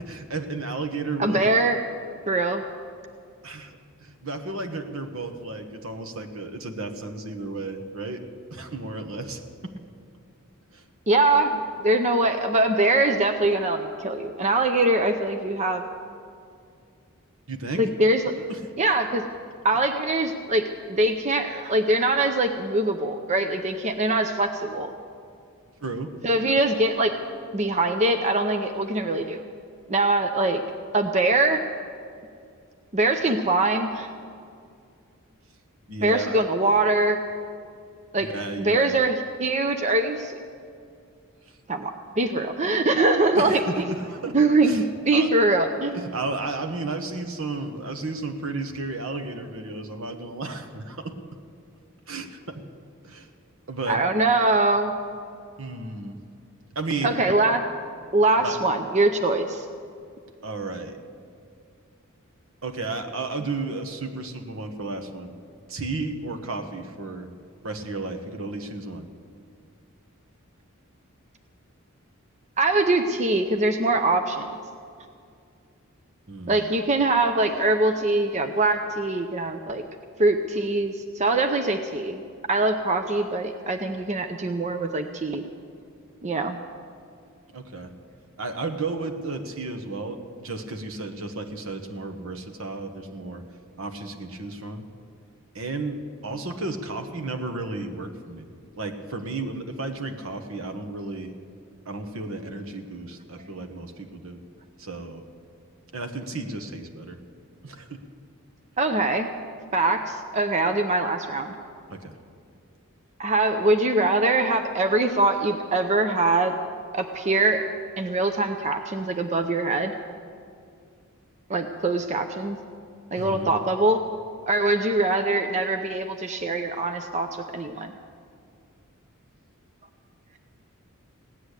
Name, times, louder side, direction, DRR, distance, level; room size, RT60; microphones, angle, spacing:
voice 1, 0.0-1.5 3.4-8.2 8.5-9.7 10.7-10.8 17.5-17.9 18.5-18.6 25.8-26.2 35.9-36.5 38.2-39.0 43.4-44.4 44.6-44.8 45.1-45.3 45.9-51.2 52.1-52.6 53.0-53.3 53.7-54.1 55.6-56.2 56.7-57.2 58.4-58.6 60.4-61.0 62.6-65.3 65.7-67.3 67.6-69.1 76.3-76.7 87.5-87.9 88.4-93.4 93.8-94.9 95.5-98.5 98.8-101.3 101.8-104.4 104.8-105.2 105.9-107.2 107.6-108.1 111.9-112.2 123.2-123.5, right 3 dB, 70° right, 7 dB, 1.3 m, -33 dB
voice 2, 1.2-1.8 2.3-2.6 11.1-15.8 17.7-18.4 18.8-19.3 19.6-20.6 20.9-24.9 26.2-27.1 27.5-29.4 29.9-30.6 30.9-31.6 32.9-34.1 36.0-37.2 38.1-38.3 38.6-40.4 41.7-43.8 44.3-46.2 53.9-54.9 57.0-57.6 58.1-59.6 72.6-74.5 76.5-79.8 80.2-82.2 82.5-85.4 86.2-86.6 108.8-109.3 109.7-111.5 113.2-116.5 116.9-117.7 118.0-119.9 121.5-122.6 123.1-124.0 124.5-127.9, right 2 dB, 35° right, 6 dB, 0.7 m, -23 dB
17.0 x 10.0 x 8.1 m, 2.3 s
head